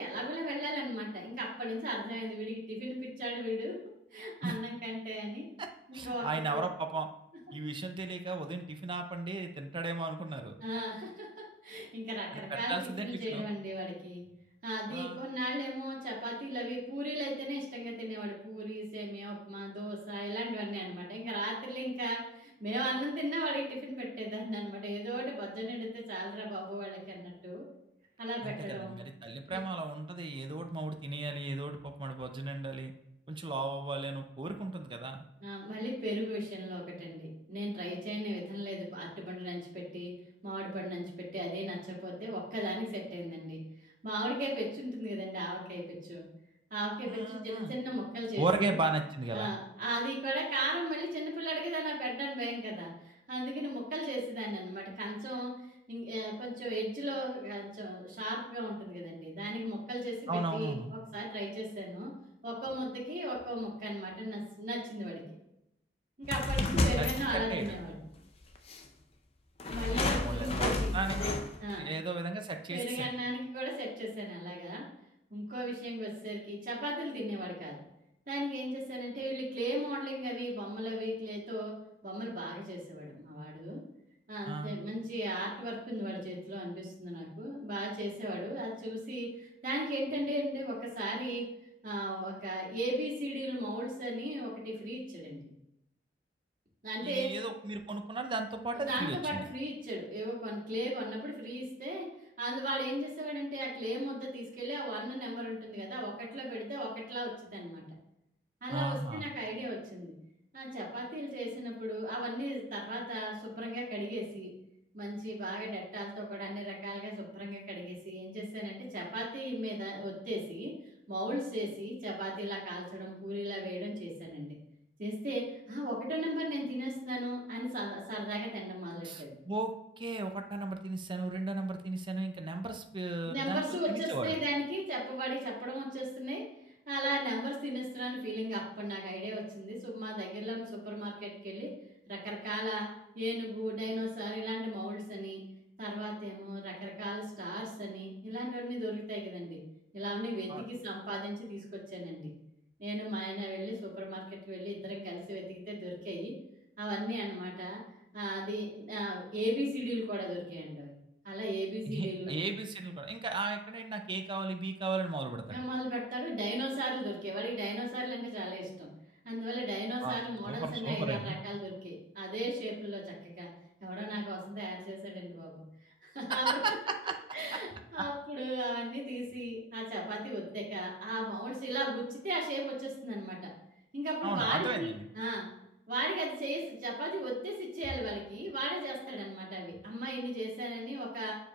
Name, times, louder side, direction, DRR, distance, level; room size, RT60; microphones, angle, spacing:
voice 1, 0.0-3.8 4.1-5.5 5.9-6.6 10.6-14.2 14.6-27.6 28.2-28.9 29.5-29.6 35.4-40.1 40.4-43.6 44.0-46.3 46.7-48.8 49.3-62.1 62.4-65.2 66.2-68.0 69.7-70.9 71.6-71.9 72.7-74.8 75.3-77.9 78.3-81.7 82.0-83.8 84.3-91.5 91.8-95.5 96.8-97.3 98.8-102.1 102.4-107.8 108.6-110.1 110.5-114.5 114.9-120.7 121.1-124.6 125.0-129.4 133.3-136.5 136.9-141.7 142.1-142.9 143.1-145.4 145.8-149.6 149.9-152.3 152.8-156.3 156.8-157.8 158.1-160.9 161.2-162.3 165.5-168.9 169.2-173.5 173.8-176.8 177.3-183.5 183.9-185.5 185.9-191.3, right 1 dB, 50° right, -4 dB, 1.8 m, -37 dB
voice 2, 5.9-7.1 7.5-10.6 12.3-13.4 14.9-15.2 28.4-32.9 33.3-35.3 47.1-47.7 48.4-49.5 60.3-60.9 67.0-67.1 67.3-67.7 70.1-71.4 71.8-73.1 84.4-84.7 97.0-99.5 108.7-109.3 129.0-134.3 150.5-150.6 161.9-165.6 170.0-170.2 170.5-171.4 176.4-176.7 177.1-177.2 178.0-178.1 184.2-185.0, right 3 dB, 30° right, 6 dB, 0.5 m, -35 dB
wooden blinds, 66.2-67.8 68.7-68.8 69.6-71.7, left 2 dB, 35° left, 0.5 m, -31 dB
6.8 x 4.8 x 3.0 m, 0.83 s
head